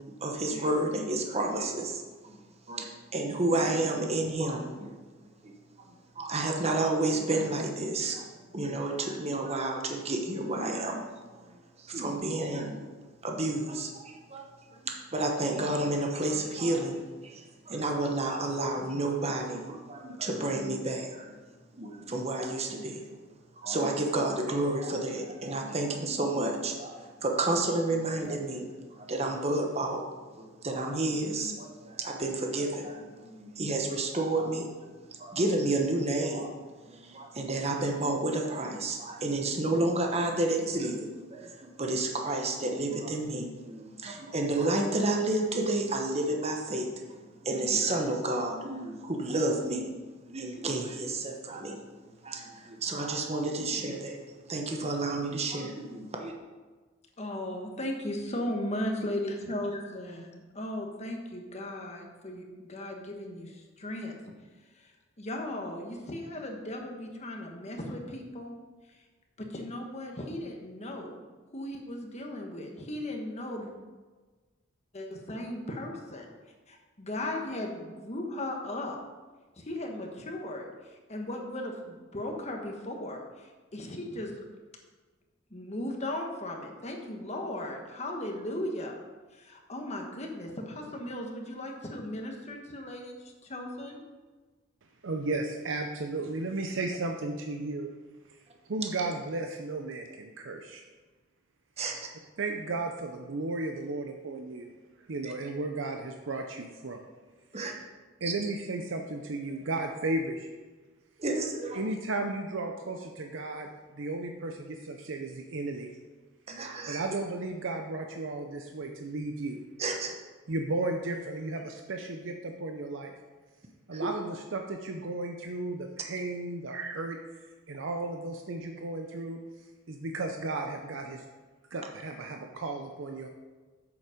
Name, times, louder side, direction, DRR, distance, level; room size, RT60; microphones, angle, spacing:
voice 1, 0.2-2.4 2.7-4.9 5.4-5.5 6.2-8.2 8.5-11.0 11.8-12.9 13.2-14.5 14.8-21.4 21.8-23.0 23.6-28.7 29.0-30.0 30.4-34.7 35.2-36.5 36.9-46.9 47.4-49.9 50.3-51.8 52.2-54.2 54.5-56.3 101.8-101.9 105.2-105.3 107.5-107.7 108.3-108.4 111.2-111.8 116.5-117.0 119.8-120.2 123.9-124.1, right 2 dB, 30° right, 2 dB, 1.0 m, -30 dB
voice 2, 57.2-60.2 60.6-64.1 65.2-68.5 69.4-71.2 71.5-73.7 74.9-76.3 76.7-79.0 79.6-80.6 81.1-83.5 83.7-84.3 85.5-89.0 89.3-94.0, left 1 dB, 35° left, 2 dB, 1.3 m, -36 dB
voice 3, 95.0-97.9 98.7-100.8 102.4-104.7 105.1-107.1 108.2-110.6 111.7-115.9 116.9-119.6 120.5-123.1 123.9-129.4 129.9-131.2 131.7-133.3, right 2 dB, 70° right, 4 dB, 0.6 m, -34 dB
8.0 x 7.1 x 5.0 m, 1.3 s
head